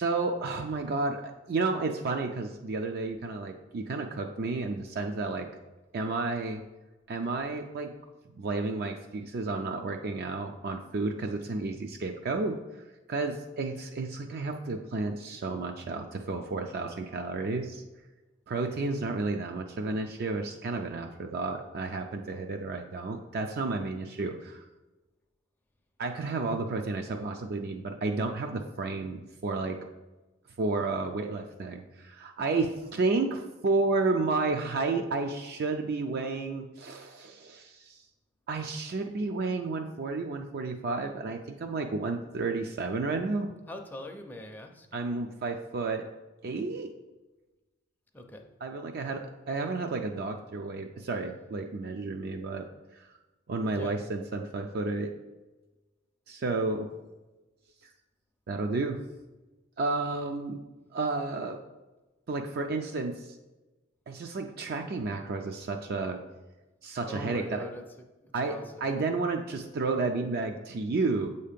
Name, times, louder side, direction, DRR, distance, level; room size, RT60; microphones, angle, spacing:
voice 1, 0.0-5.5 5.9-6.6 7.1-7.9 8.4-12.6 13.1-17.8 18.5-24.7 26.0-29.8 30.6-38.0 38.5-43.5 44.9-46.0 46.4-46.9 48.6-52.7 52.9-53.1 53.5-55.1 56.3-56.9 57.8-57.9 58.5-59.0 59.8-60.6 60.9-61.6 62.3-63.4 64.1-66.2 66.8-67.8 68.3-71.3, right 3 dB, 50° right, 4 dB, 0.4 m, -31 dB
voice 2, 43.7-44.9 48.1-48.4 53.7-54.0 67.0-67.8 68.2-68.6, left 1 dB, 10° left, 2 dB, 0.5 m, -42 dB
7.3 x 2.8 x 5.0 m, 1.1 s
head